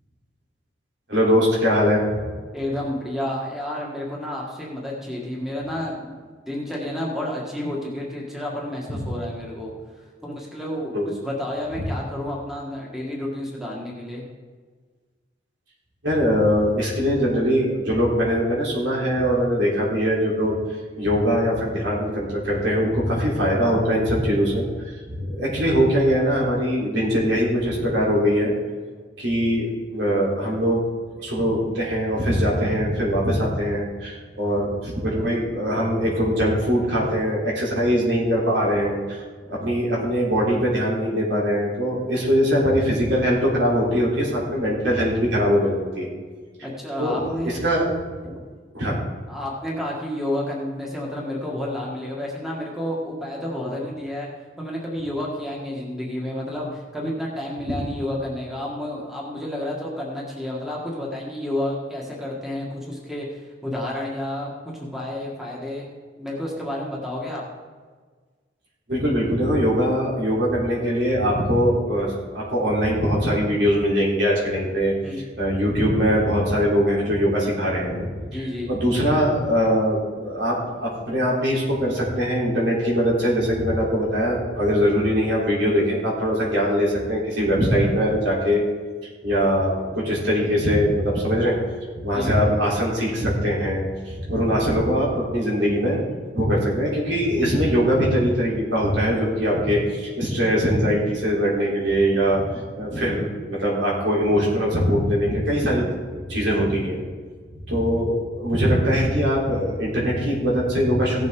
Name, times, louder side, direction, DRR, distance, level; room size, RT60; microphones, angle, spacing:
voice 1, 1.1-2.2 8.9-9.0 10.9-11.1 16.0-20.6 21.0-28.5 29.2-30.8 31.2-39.2 39.5-46.1 47.0-48.0 48.7-49.0 57.7-57.8 68.9-74.9 75.4-88.6 89.2-91.6 92.0-105.8 106.1-107.0 107.5-111.3, equal, 75° right, -4 dB, 3.5 m, -22 dB
voice 2, 2.5-6.2 6.5-9.7 10.2-14.2 46.6-47.6 48.2-48.5 49.3-54.3 54.6-67.4 75.0-75.2 78.3-78.7 92.1-92.3, left 1 dB, ahead, -3 dB, 1.7 m, -30 dB
17.0 x 7.4 x 3.8 m, 1.5 s
head